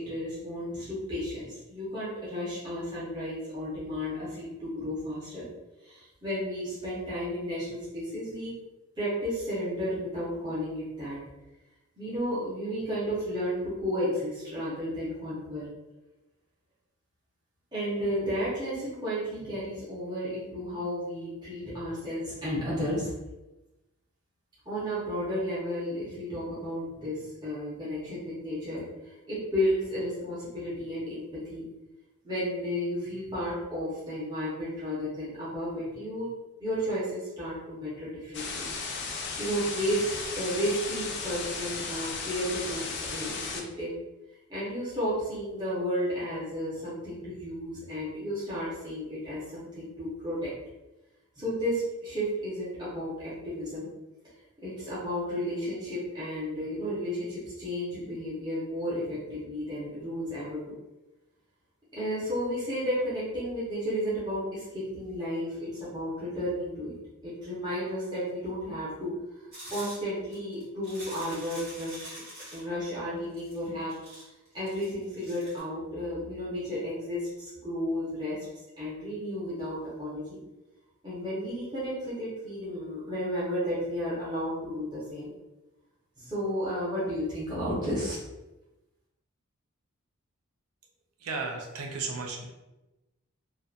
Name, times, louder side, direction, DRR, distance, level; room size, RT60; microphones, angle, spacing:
voice 1, 0.0-5.5 5.8-8.5 9.0-11.2 12.0-15.7 17.7-23.1 24.7-31.6 32.2-36.3 36.6-38.7 39.4-43.9 44.5-50.5 51.4-53.9 54.6-60.7 61.9-66.9 67.2-72.2 72.5-73.9 74.5-78.4 78.8-80.4 81.0-85.3 86.2-88.2, equal, 20° right, -10 dB, 0.7 m, -33 dB
sound 1, 38.3-43.6, left 4 dB, 50° left, 0.4 m, -35 dB
sound 2, 69.5-72.6 73.3-75.6, right 1 dB, 55° right, 1.3 m, -45 dB
voice 2, 91.2-92.5, right 4 dB, 80° right, 2 dB, 0.4 m, -34 dB
2.7 x 2.1 x 2.4 m, 1.0 s
head